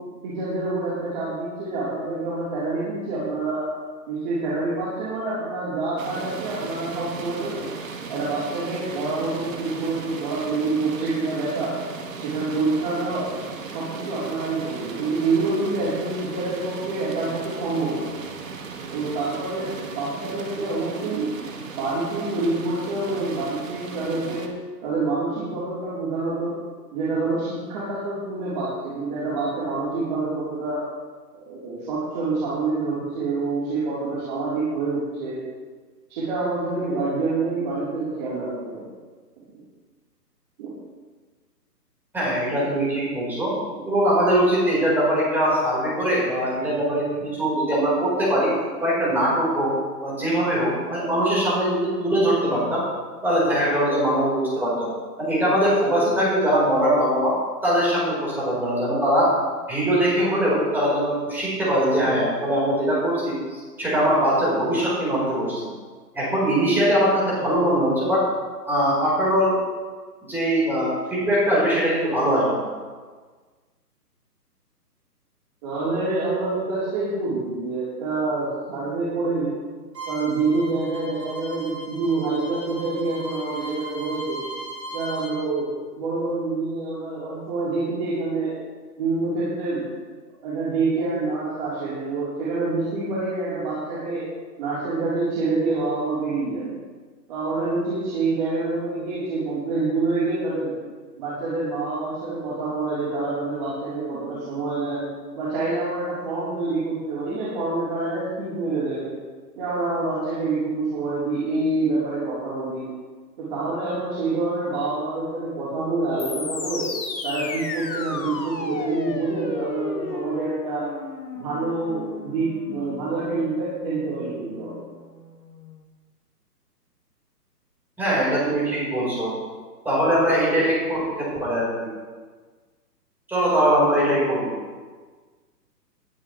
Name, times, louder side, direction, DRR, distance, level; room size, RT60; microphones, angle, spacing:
voice 1, 0.2-3.7 4.1-7.7 8.1-11.8 12.2-13.3 13.7-18.1 18.9-21.3 21.8-24.5 24.8-26.5 26.9-30.8 31.5-35.4 36.1-38.8 40.6-40.7 43.8-43.9 75.6-79.5 80.1-84.4 84.9-85.7 86.0-88.5 89.0-89.9 90.4-94.3 94.6-96.8 97.3-100.7 101.2-105.0 105.4-109.1 109.6-112.9 113.4-116.9 117.2-120.9 121.3-124.8, right 3 dB, 25° right, -10 dB, 3.8 m, -27 dB
Heavy Rain on Windshield, 6.0-24.5, right 5 dB, 50° right, 2.0 m, -37 dB
voice 2, 42.1-43.5 43.9-48.5 48.8-49.7 50.0-52.8 53.2-54.9 55.2-57.3 57.6-59.3 59.7-65.6 66.1-68.2 68.7-69.6 70.3-72.7 128.0-129.3 129.8-131.9 133.3-134.5, equal, 5° right, -7 dB, 4.4 m, -21 dB
Bowed string instrument, 79.9-85.4, right 2 dB, 85° right, 4.9 m, -37 dB
sound 1, 116.2-125.8, left 4 dB, 90° left, 2.2 m, -35 dB
19.5 x 11.5 x 3.3 m, 1.4 s
hypercardioid pair, 155°, 49 cm